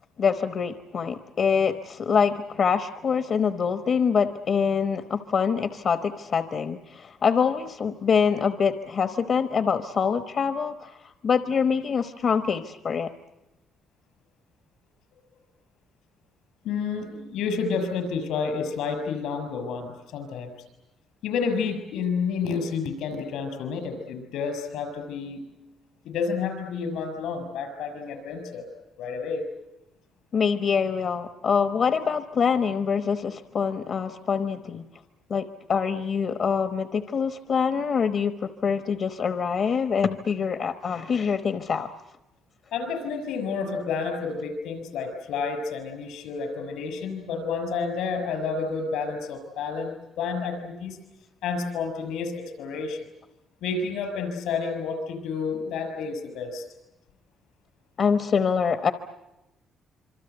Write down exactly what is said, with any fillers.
That's a great point. It's like a crash course in adulting, but in a fun, exotic setting. I've always been a bit hesitant about solo travel, but you're making a strong case for it. Mm, you should definitely try a slightly longer one sometimes. Even a week in a new city can be transformative. It does have to be it doesn't have to be a month long backpacking adventure right away. Maybe I will. Uh, what about planning versus spon- uh, spontaneity? Like, are you a meticulous planner, or do you prefer to just arrive and figure uh, uh, figure things out? I'm definitely more of a planner for the big things like flights and initial accommodation, but once I am there, I love a good balance of planned, planned activities and spontaneous exploration. Waking up and deciding what to do that day is the best. I'm similar.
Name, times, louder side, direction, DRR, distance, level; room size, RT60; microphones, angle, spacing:
voice 1, 0.2-13.1 30.3-34.9 35.3-41.9 58.0-58.9, left 6 dB, 55° left, 9 dB, 1.0 m, -25 dB
voice 2, 16.6-20.5 21.2-25.4 26.0-28.6 29.0-29.4 42.7-51.0 51.4-53.0 53.6-56.6, left 5 dB, 90° left, 7 dB, 6.1 m, -30 dB
26.5 x 24.5 x 8.0 m, 0.97 s
cardioid pair, 90°, 0 cm